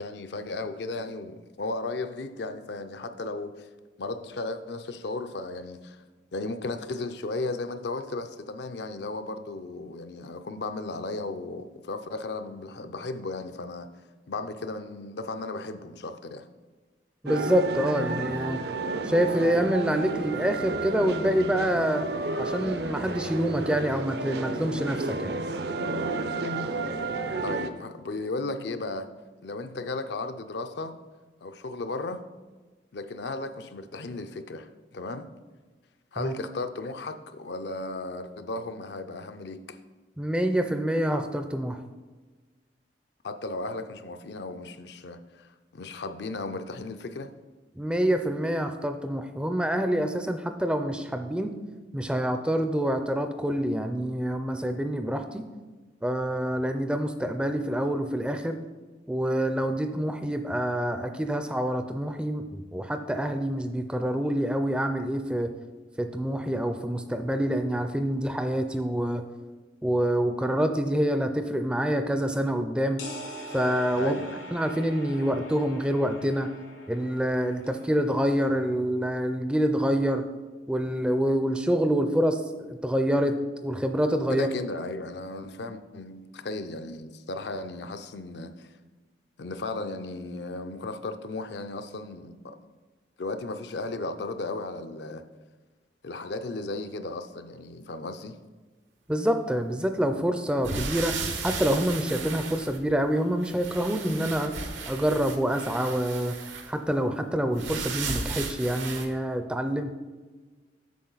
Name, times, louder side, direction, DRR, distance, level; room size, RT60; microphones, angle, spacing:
voice 1, 0.0-3.7 4.0-6.0 6.3-13.9 14.3-16.5 26.3-26.8 27.4-29.1 29.4-30.9 31.4-32.2 32.9-35.3 36.1-39.8 43.2-47.3 73.9-74.4 84.3-88.7 89.4-92.6 93.2-95.2 96.0-98.4, left 2 dB, 65° left, 9 dB, 0.5 m, -35 dB
voice 2, 17.2-18.6 19.0-22.0 22.4-25.4 36.2-36.4 40.2-41.8 47.8-51.5 51.9-55.4 56.0-58.6 59.1-65.5 66.0-69.2 69.8-73.0 73.5-74.2 74.5-76.5 76.9-80.2 80.7-83.4 83.6-84.5 99.1-101.1 101.4-104.5 104.9-106.3 106.7-109.9, equal, 5° right, 7 dB, 0.4 m, -26 dB
sound 1, 17.3-27.7, right 3 dB, 60° right, 0.5 m, -31 dB
sound 2, 73.0-78.5, right 1 dB, 85° left, 1.3 m, -43 dB
sound 3, 100.6-103.1 103.4-106.7 107.6-109.1, right 4 dB, 90° right, 1.0 m, -35 dB
8.4 x 6.2 x 3.9 m, 1.3 s
head